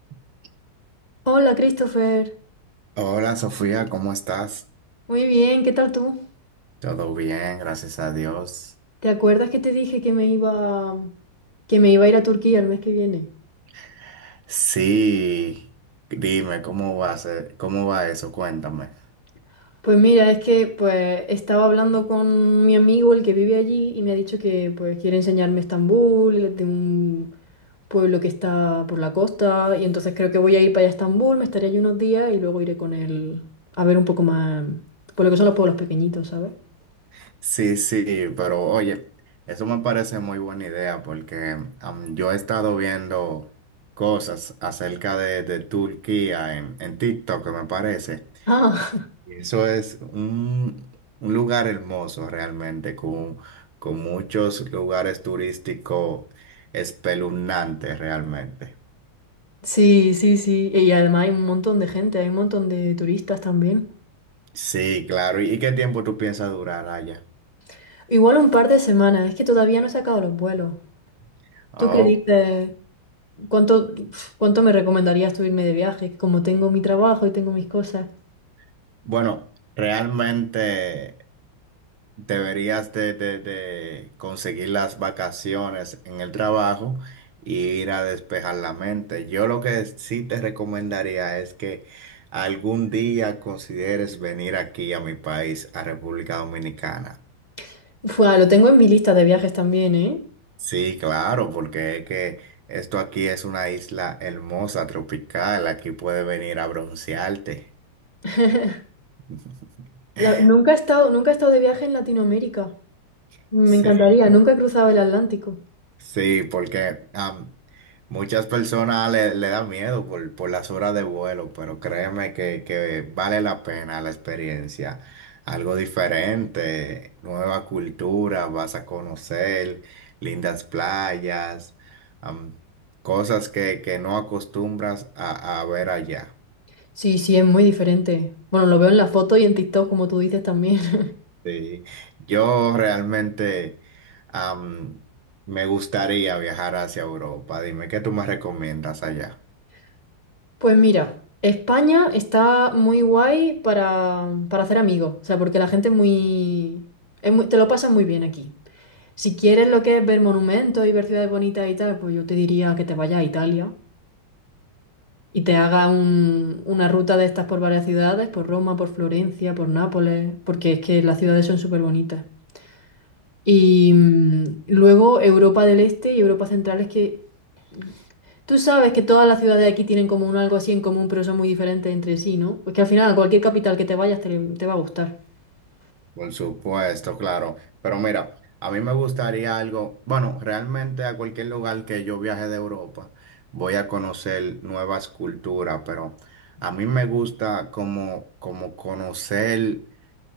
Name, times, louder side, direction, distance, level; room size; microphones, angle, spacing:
voice 1, 1.3-2.3 5.1-6.2 9.0-11.1 11.7-13.3 19.8-27.3 27.9-33.4 33.8-34.8 35.2-36.5 48.5-49.1 59.6-63.9 68.1-70.8 71.8-72.7 73.4-78.1 97.6-97.7 98.0-100.2 108.2-108.8 110.2-112.7 113.5-115.6 137.0-141.1 150.6-151.1 151.4-156.8 157.2-158.5 159.2-163.7 165.3-172.2 173.5-177.2 177.7-177.9 178.5-185.1, left 1 dB, 20° left, 1.7 m, -18 dB
voice 2, 3.0-4.6 6.8-8.7 13.7-15.7 16.1-18.9 37.1-39.0 39.5-43.4 44.0-48.5 49.3-50.9 51.2-58.7 64.5-67.2 71.7-72.1 79.0-79.4 79.8-81.1 82.2-97.2 100.6-107.6 109.3-109.6 110.2-110.5 113.7-114.1 116.0-132.5 133.0-136.3 141.5-145.0 145.5-149.4 186.2-188.3 188.6-199.8, right 7 dB, 80° right, 2.2 m, -26 dB
15.5 x 13.0 x 5.4 m
omnidirectional pair, 2.3 m